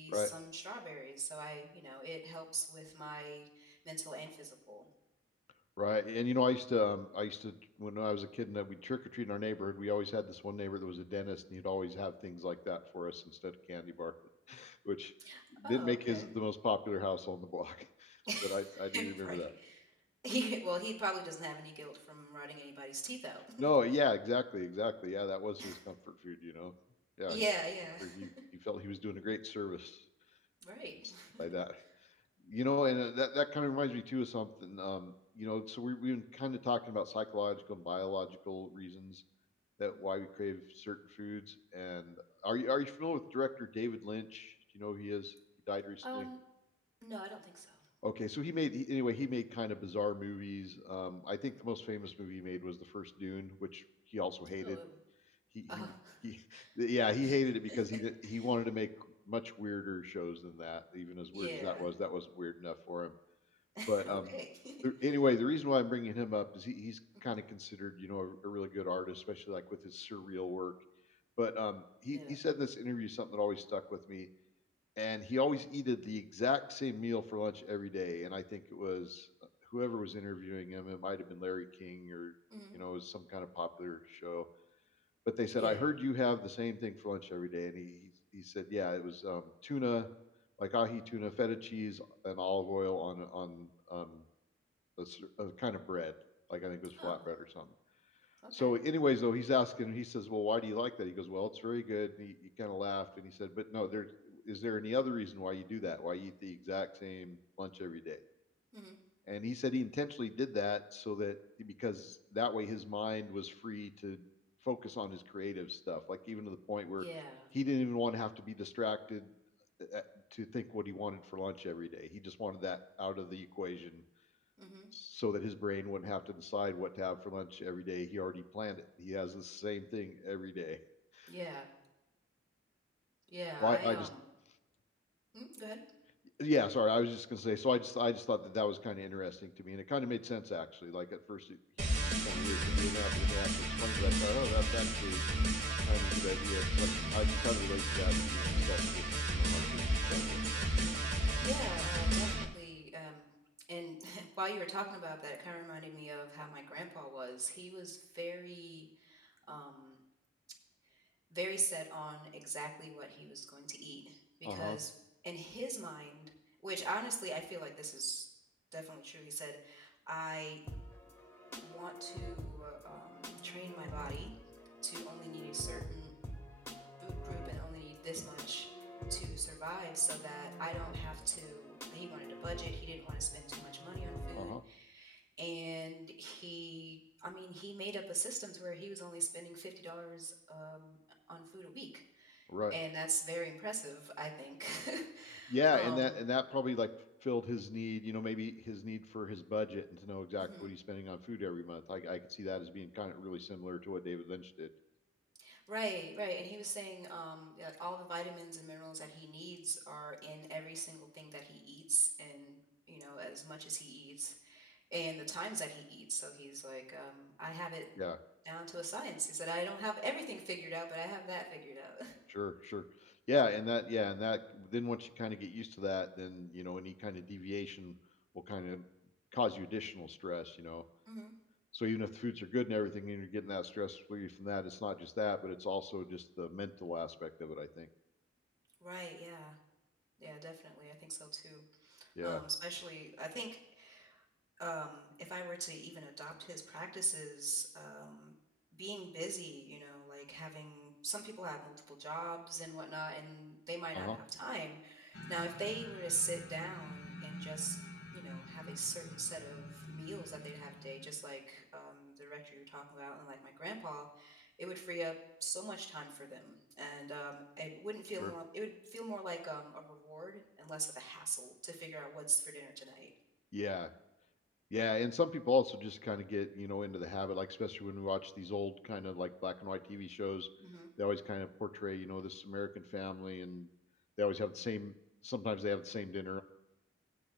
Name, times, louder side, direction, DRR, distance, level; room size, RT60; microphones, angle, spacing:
voice 1, 0.0-4.9 15.2-16.3 18.2-19.9 20.2-23.7 25.6-25.8 27.3-28.5 30.6-31.6 39.9-40.1 46.0-46.4 47.0-47.9 51.5-51.6 54.6-54.9 55.7-56.8 57.2-57.4 57.7-57.8 58.3-58.5 61.3-61.9 63.7-65.1 67.1-67.3 72.1-72.4 82.5-82.8 85.6-85.8 97.0-97.2 98.4-98.7 108.7-109.0 117.0-117.5 124.6-124.9 131.3-131.7 133.3-134.2 135.3-135.8 143.7-144.0 151.1-153.3 153.7-160.0 160.9-161.0 161.3-164.9 165.2-166.3 166.6-168.3 168.7-170.6 171.6-174.3 174.8-176.1 177.0-191.0 191.3-196.1 200.4-200.7 205.4-212.6 212.9-217.8 218.4-222.2 231.1-231.3 238.8-239.6 240.2-243.5 243.8-244.2 244.6-248.3 248.8-257.8 258.1-265.1 265.4-273.1 280.6-280.9, right 2 dB, 20° right, 0 dB, 1.6 m, -43 dB
voice 2, 5.8-14.1 14.5-15.1 15.6-19.5 23.6-26.7 27.2-27.4 28.0-28.3 28.7-30.0 31.4-31.8 32.4-39.2 39.8-45.3 45.7-46.3 48.0-53.8 54.1-54.8 55.5-55.9 56.2-58.9 59.3-63.1 63.9-64.3 64.8-70.7 71.4-74.3 75.0-79.3 79.7-82.3 82.7-84.4 85.3-90.1 90.6-94.2 95.0-96.1 96.5-97.7 98.5-108.2 109.3-114.2 114.7-117.0 117.5-119.3 119.8-120.0 120.3-124.0 124.9-130.8 131.1-131.3 133.6-134.1 136.4-141.6 141.9-145.2 145.9-150.4 164.4-164.8 184.3-184.6 192.5-192.7 195.5-196.9 197.2-204.7 218.0-218.2 222.3-227.9 228.5-228.8 229.3-230.8 231.7-237.9 242.2-242.4 253.9-254.2 268.2-268.3 273.5-273.9 274.7-280.5 281.0-283.7 284.2-284.9 285.2-286.4, left 4 dB, 40° left, 12 dB, 0.4 m, -37 dB
sound 1, 141.8-152.4, right 1 dB, 40° right, 1.4 m, -33 dB
sound 2, 170.7-184.4, equal, 15° left, 1.4 m, -47 dB
sound 3, 255.1-261.3, left 1 dB, 85° left, 1.4 m, -49 dB
19.0 x 8.8 x 2.3 m, 0.95 s
head